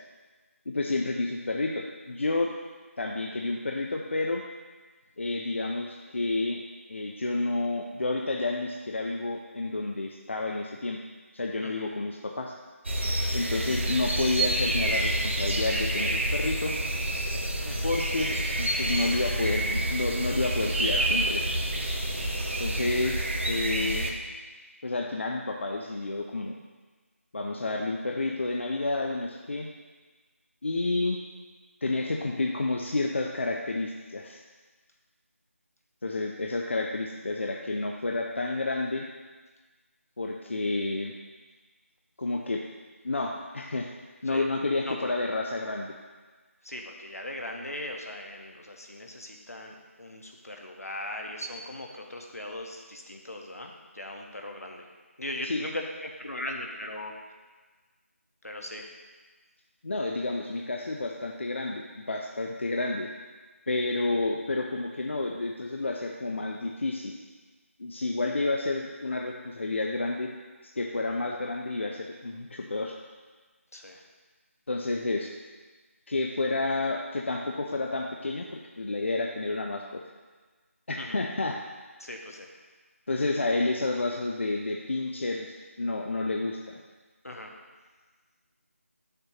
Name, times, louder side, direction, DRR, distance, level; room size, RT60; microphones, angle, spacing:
voice 1, 0.7-2.5 3.0-4.4 5.2-6.6 6.9-11.0 11.3-12.5 13.3-16.8 17.8-21.4 22.6-24.1 24.8-26.5 27.3-29.7 30.6-31.2 31.8-34.4 36.0-39.1 40.2-41.1 42.2-42.6 43.0-43.9 44.2-45.9 55.4-55.6 59.8-63.1 63.7-67.1 67.8-70.3 70.6-72.9 74.7-75.3 76.1-78.4 78.8-80.0 80.9-81.6 83.1-85.5 85.8-86.8, left 2 dB, 55° left, 1 dB, 0.6 m, -30 dB
sound 1, 12.8-24.1, right 1 dB, 50° right, 1.0 m, -28 dB
voice 2, 46.6-54.9 55.2-57.1 58.4-58.9 73.7-74.0 81.0-81.2 82.0-82.5 87.2-87.5, left 1 dB, 85° left, 1 dB, 1.3 m, -39 dB
8.6 x 6.7 x 2.9 m, 1.3 s
figure-of-eight pair, 165°, 8 cm